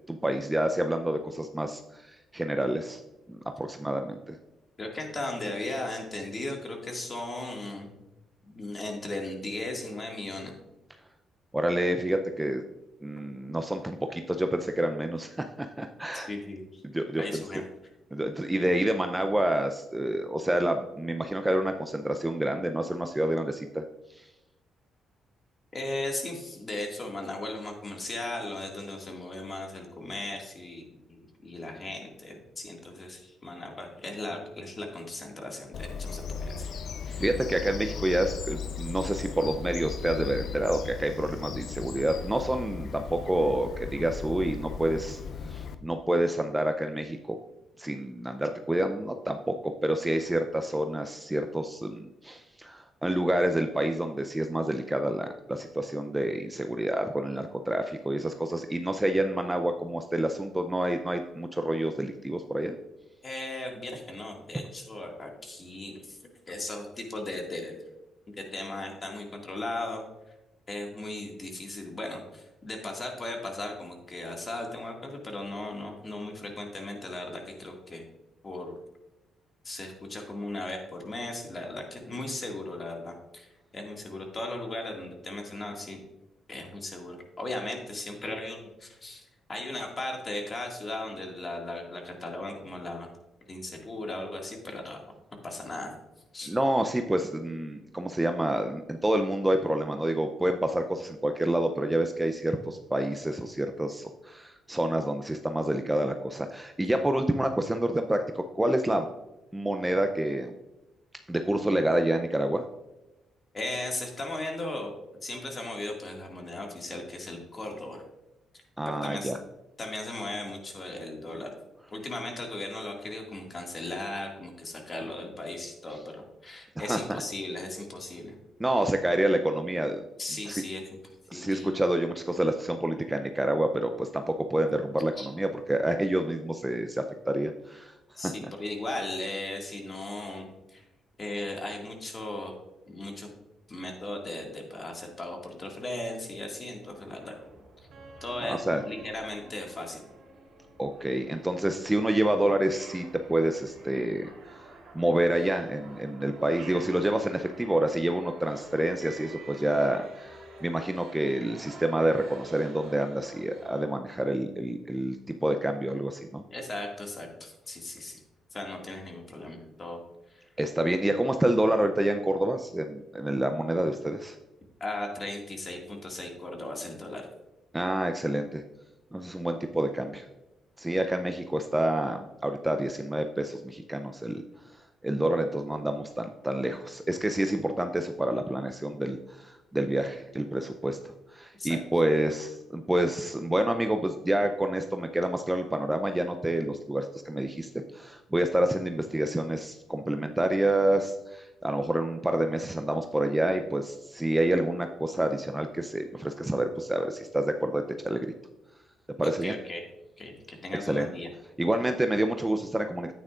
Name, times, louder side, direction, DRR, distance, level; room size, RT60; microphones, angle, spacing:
voice 1, 0.1-3.0 3.3-4.4 11.5-12.6 13.0-16.3 16.9-17.4 18.1-23.8 24.1-24.3 37.2-47.4 47.8-62.8 96.5-109.1 109.5-110.5 111.3-112.7 118.8-119.4 126.8-127.0 128.6-130.0 130.5-130.6 131.3-137.9 138.2-138.3 148.4-148.8 150.8-154.6 154.9-166.4 170.6-174.4 177.7-178.6 179.1-180.3 180.8-184.8 185.0-191.0 191.3-208.3 209.2-209.5 210.8-211.1 211.6-213.1, right 1 dB, 10° right, 6 dB, 0.5 m, -28 dB
voice 2, 4.8-7.9 8.5-10.5 16.1-16.8 17.2-17.6 25.7-36.7 37.0-37.2 63.2-66.2 66.5-67.8 68.3-70.0 70.7-78.0 78.4-78.8 79.6-83.5 83.7-86.0 86.5-93.1 93.5-95.0 95.4-95.9 96.3-96.5 113.5-114.9 115.2-118.0 118.9-119.3 119.8-121.5 121.9-128.4 130.2-130.8 131.3-131.7 135.2-135.3 138.2-140.8 141.2-142.6 142.9-143.3 143.7-147.3 148.2-150.0 166.5-168.2 168.5-170.0 170.3-170.4 174.8-177.3 191.6-191.8 209.2-209.8 210.2-211.3, left 2 dB, 30° left, 1 dB, 2.0 m, -37 dB
Bird vocalization bird call bird song, 35.7-45.8, left 6 dB, 65° left, 0.5 m, -37 dB
sound 1, 146.8-163.8, right 3 dB, 70° right, 2.9 m, -48 dB
9.8 x 8.9 x 2.5 m, 0.97 s
cardioid pair, 90°, 0 cm